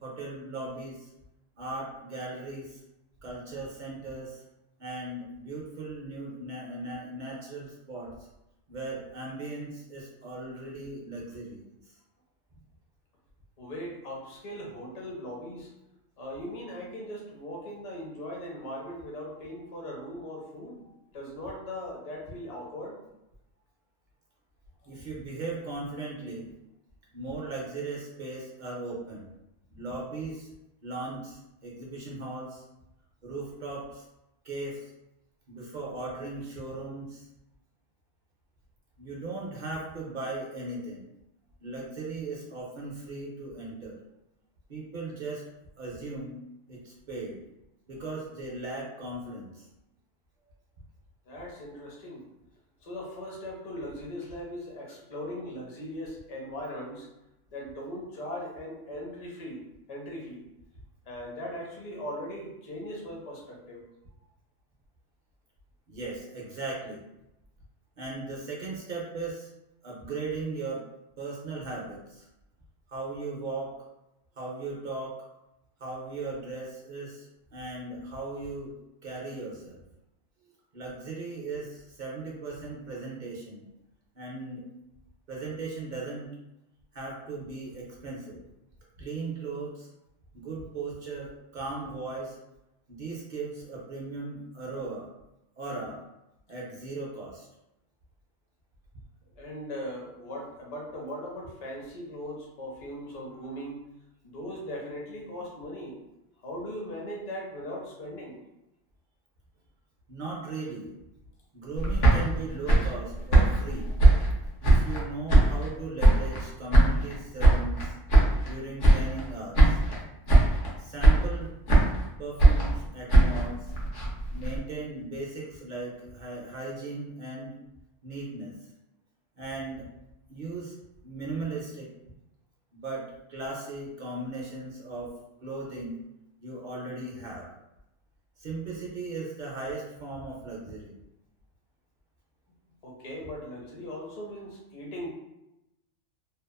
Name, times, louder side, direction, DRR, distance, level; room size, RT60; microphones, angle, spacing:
voice 1, 0.0-1.1 1.6-2.8 3.2-4.4 4.8-8.1 8.7-11.7 24.9-26.5 27.1-29.2 29.7-30.5 30.8-32.6 33.2-34.0 34.4-34.9 35.5-37.3 39.0-41.0 41.6-44.0 44.7-45.4 45.8-46.4 46.7-47.4 47.9-49.7 65.9-67.0 68.0-69.5 69.8-70.8 71.2-72.3 72.9-73.7 74.4-75.1 75.8-78.7 79.0-79.8 80.7-83.6 84.2-84.6 85.3-86.3 86.9-88.4 89.0-89.9 90.3-92.4 92.9-95.1 95.6-96.0 96.5-97.5 110.1-110.9 111.5-113.9 114.6-117.9 118.4-119.8 120.8-121.5 122.2-123.7 124.3-127.5 128.0-128.5 129.4-129.9 130.3-130.8 131.0-131.9 132.7-135.1 135.4-136.0 136.4-137.5 138.4-141.0, right 3 dB, 55° right, -3 dB, 0.5 m, -37 dB
voice 2, 13.6-15.7 16.2-23.0 24.9-25.0 51.3-52.2 52.8-57.1 57.5-59.6 59.9-60.4 61.1-63.8 99.4-103.9 104.2-106.0 106.4-108.4 142.8-145.1, equal, 40° left, -2 dB, 0.6 m, -39 dB
sound 1, 111.8-115.0 115.3-116.4 116.7-118.5 118.8-119.3 119.5-120.0 120.3-120.7 121.0-122.1 122.4-124.6, right 2 dB, 75° left, 1.0 m, -21 dB
2.8 x 2.3 x 2.2 m, 0.91 s
omnidirectional pair, 1.3 m